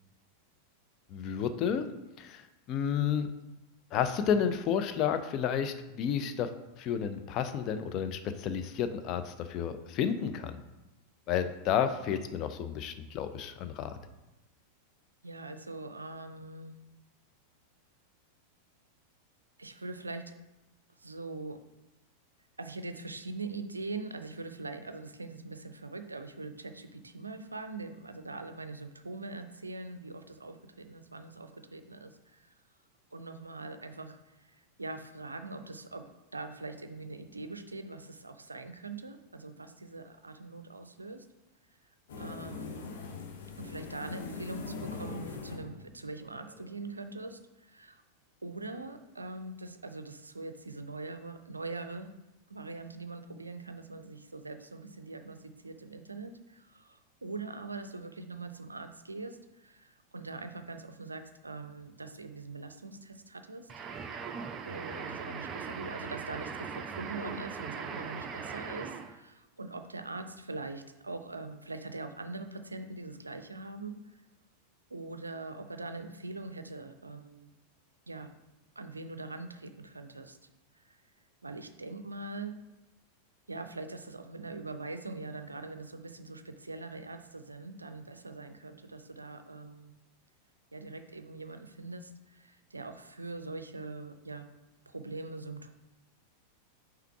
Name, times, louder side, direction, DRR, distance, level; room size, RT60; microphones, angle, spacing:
voice 1, 1.1-1.8 2.2-3.3 3.9-6.5 6.8-10.6 11.3-14.0, left 8 dB, 35° left, 9 dB, 0.5 m, -31 dB
voice 2, 15.2-16.8 19.6-20.3 21.0-21.6 22.6-32.5 33.1-41.3 42.2-42.8 43.6-48.0 48.4-52.1 52.5-63.7 64.7-74.0 74.9-77.6 78.1-78.4 78.8-80.4 80.7-81.0 81.4-82.6 83.5-89.9 90.7-94.5 94.9-95.7, right 3 dB, 80° right, 9 dB, 0.4 m, -42 dB
sound 1, 42.1-46.7, left 4 dB, 60° left, 0.8 m, -42 dB
sound 2, 63.7-69.2, right 6 dB, 25° right, 0.5 m, -40 dB
5.8 x 3.7 x 4.6 m, 0.99 s
figure-of-eight pair, 90°, 0 cm